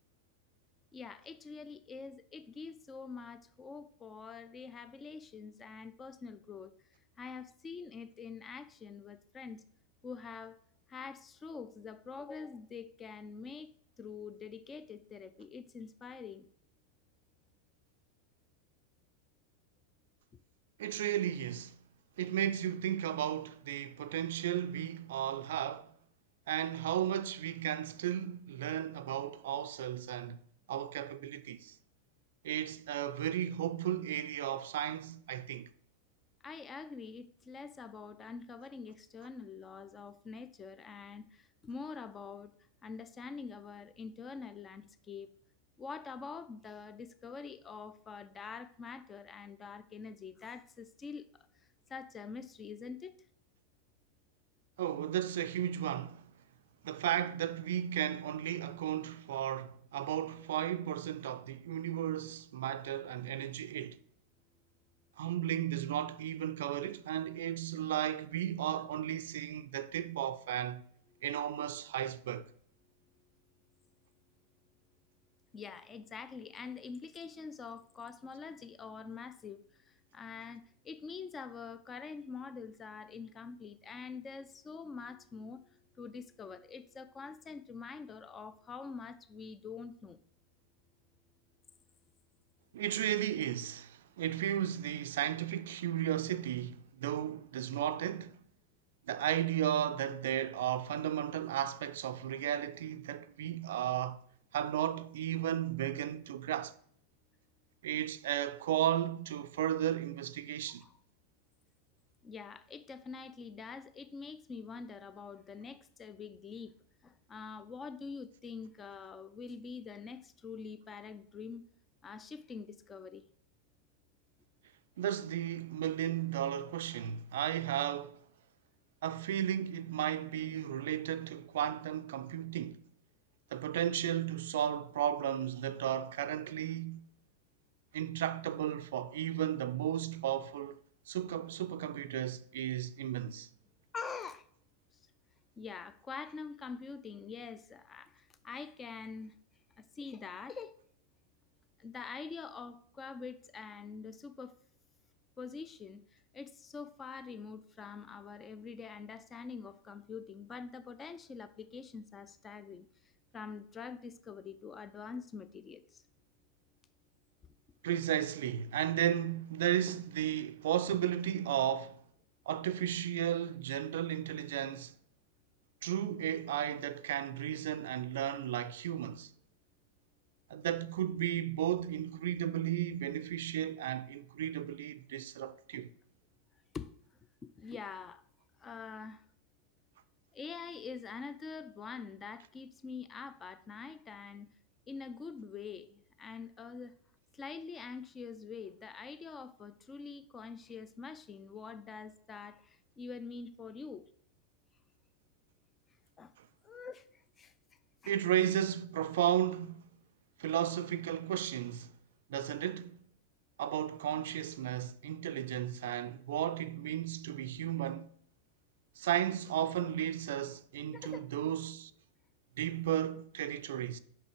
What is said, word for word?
Yeah, it really is. It gives so much hope for rehabilitations and personal growth. I have seen it in action with friends who have had strokes, the progress they can make through dedicated therapy. It's inspiring. It really is. It makes you think about the potential we all have and how much we can still learn about ourselves and our capabilities. It's a very hopeful area of science, I think. I agree, it's less about uncovering external laws of nature and more about understanding our internal landscape. What about the discovery of uh, dark matter and dark energy? That's still uh, such a mystery, isn't it? Oh, that's a huge one. The fact that we can only account for about five percent of the universe matter and energy it humbling does not even cover it, and it's like we are only seeing the tip of an enormous iceberg. Yeah, exactly. And the implications of cosmology are massive. And it means our current models are incomplete, and there's so much more to discover. It's a constant reminder of how much we don't know. It really is. It fuels the scientific curiosity, though does not it? The idea that there are fundamental aspects of reality that we are, have not even begun to grasp. It's a call to further investigation. Yeah, it definitely does. It makes me wonder about the next uh, big leap. Uh, what do you think uh, will be the next truly paradigm uh, shifting discovery? That's the million dollar question. I have a feeling it might be related to quantum computing, the potential to solve problems that are currently intractable for even the most powerful super- supercomputers is immense. Yeah, quantum computing. Yes, I I can see that. The idea of qubits and superposition, it's so far removed from our everyday understanding of computing, but the potential applications are staggering, from drug discovery to advanced materials. Precisely. And then there is the possibility of artificial general intelligence, true A I that can reason and learn like humans. That could be both incredibly beneficial and incredibly disruptive. Yeah, uh, A I is another one that keeps me up at night, and in a good way and a slightly anxious way. The idea of a truly conscious machine, what does that even mean for you? It raises profound philosophical questions, doesn't it? About consciousness, intelligence, and what it means to be human. Science often leads us into those deeper territories.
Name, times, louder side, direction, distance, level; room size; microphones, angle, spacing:
voice 1, 0.9-6.7 7.2-9.6 10.0-10.6 10.9-13.7 14.0-16.5 36.4-42.5 42.8-45.3 45.8-51.3 51.9-53.1 75.5-79.6 80.1-85.6 86.0-90.2 110.8-111.0 112.2-116.7 117.0-121.6 122.0-123.2 143.9-144.4 145.6-149.3 149.8-150.7 151.8-154.5 155.4-156.0 156.3-162.9 163.3-166.0 186.7-186.9 187.6-188.2 188.6-189.2 190.3-194.5 194.9-196.9 197.4-204.0 206.2-206.3 206.6-207.0 207.4-207.5 208.0-208.1 220.9-221.2, left 5 dB, 20° left, 0.4 m, -45 dB
voice 2, 20.8-21.7 22.2-25.9 26.5-30.4 30.7-31.7 32.4-35.7 54.8-56.2 56.8-64.0 65.2-70.8 71.2-72.5 92.7-98.4 99.1-104.2 104.5-106.7 107.8-110.8 125.0-128.2 129.0-132.8 133.5-137.0 137.9-140.8 141.1-143.5 167.8-172.0 172.5-174.9 175.8-179.3 180.5-185.9 206.4-206.5 208.1-209.8 210.4-211.9 212.3-213.0 213.6-218.1 219.0-221.9 222.6-224.0, right 11 dB, 60° right, 0.3 m, -34 dB
5.9 x 5.6 x 3.5 m
figure-of-eight pair, 90°, 0 cm